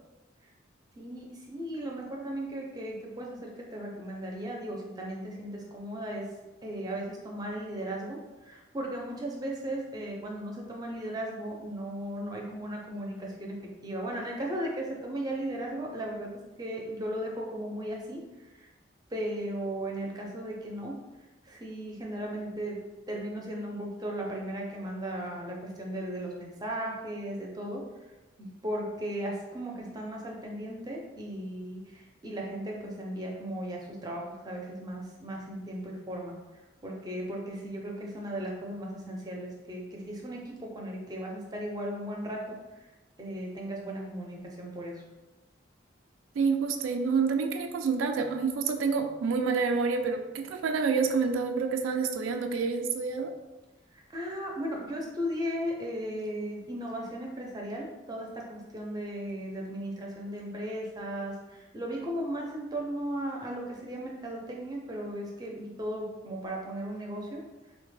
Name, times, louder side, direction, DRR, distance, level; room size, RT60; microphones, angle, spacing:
voice 1, 1.0-6.3 6.6-13.6 13.8-18.7 19.1-21.0 21.4-22.8 23.1-27.8 28.4-36.4 36.8-42.8 43.2-45.0 53.9-67.4, right 1 dB, 20° right, -1 dB, 0.4 m, -36 dB
voice 2, 46.4-53.3, right 5 dB, 90° right, 6 dB, 0.3 m, -28 dB
3.2 x 2.1 x 3.1 m, 1.1 s
head